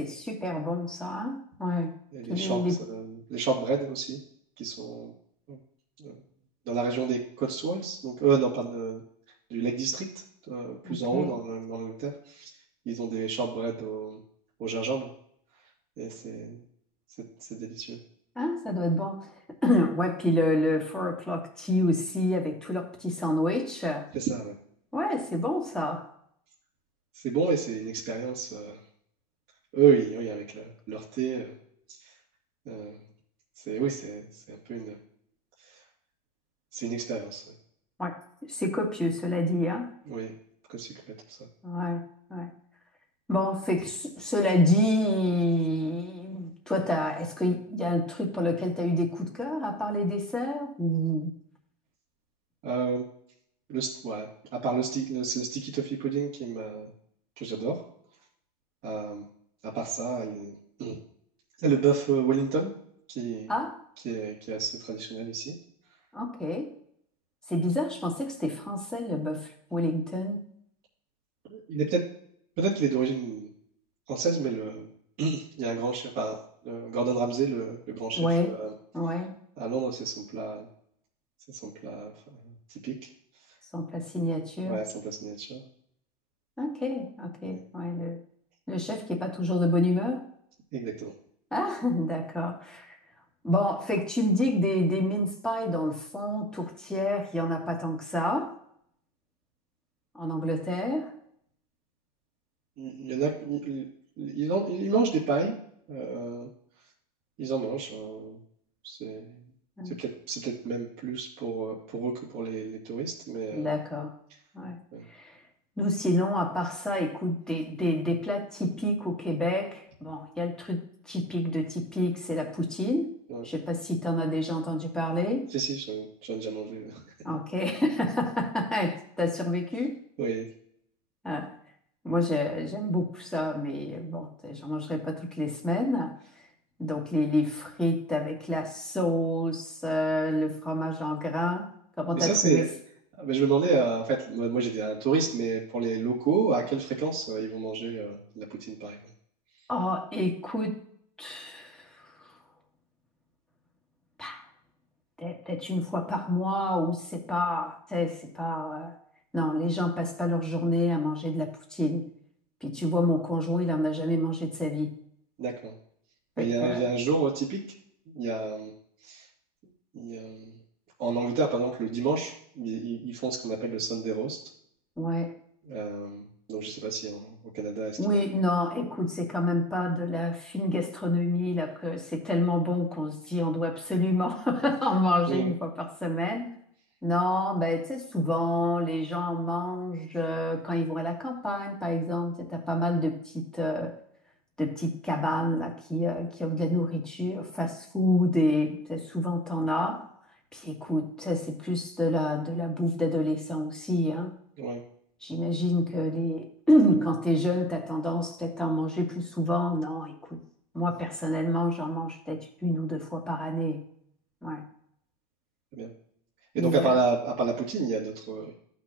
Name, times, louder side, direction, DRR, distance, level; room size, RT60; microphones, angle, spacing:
voice 1, 0.0-2.0 2.3-2.8 10.8-11.4 18.4-19.3 19.6-24.1 24.9-26.1 38.0-39.9 41.6-42.5 43.3-51.3 63.5-63.8 66.1-66.8 67.5-70.4 78.2-78.5 78.9-79.4 83.7-84.8 86.6-88.2 88.7-90.3 91.5-93.0 93.4-98.6 100.1-101.2 109.8-110.0 113.5-114.2 114.5-114.8 115.1-115.4 115.8-123.1 123.4-125.5 127.2-130.0 131.2-131.6 132.0-136.1 136.8-141.7 142.0-142.7 149.7-150.8 151.2-152.1 154.2-154.5 155.2-159.0 159.3-162.1 162.6-165.0 166.4-166.9 175.0-175.4 178.0-186.5 187.0-194.0 194.6-200.1 200.5-204.4 205.2-210.4 210.7-213.9 214.4-214.7 216.6-217.0, left 1 dB, 5° left, -1 dB, 2.5 m, -28 dB
voice 2, 2.1-2.6 2.9-4.2 4.6-5.1 5.5-5.6 6.0-6.2 6.7-9.0 9.5-12.5 12.8-14.2 14.6-15.1 16.0-16.6 17.4-18.0 24.1-24.5 27.1-28.8 29.7-31.5 31.9-32.1 32.6-33.0 33.6-35.0 35.6-35.8 36.7-37.5 40.1-40.3 40.7-41.4 52.6-53.0 53.7-56.9 57.4-57.9 58.8-59.3 59.6-60.5 60.8-61.0 61.6-62.7 63.1-63.5 64.0-65.6 71.5-72.0 72.6-73.5 74.1-74.9 75.2-76.4 76.6-78.7 79.6-80.7 81.5-82.1 82.7-82.9 84.6-85.6 87.4-87.6 90.7-91.1 102.8-103.8 104.2-105.5 105.9-106.5 107.4-108.4 108.8-109.4 110.0-113.7 114.9-115.0 123.3-123.4 125.5-127.0 130.2-130.5 142.1-142.7 143.2-149.0 165.4-165.7 166.4-167.6 168.1-168.7 169.0-169.3 169.9-170.5 171.0-174.4 175.6-176.2 176.5-178.0 185.3-185.5 204.6-204.8 215.7-215.9 216.5-218.5, right 5 dB, 50° right, -5 dB, 2.7 m, -30 dB
14.5 x 6.3 x 2.9 m, 0.65 s
hypercardioid pair, 95°, 21 cm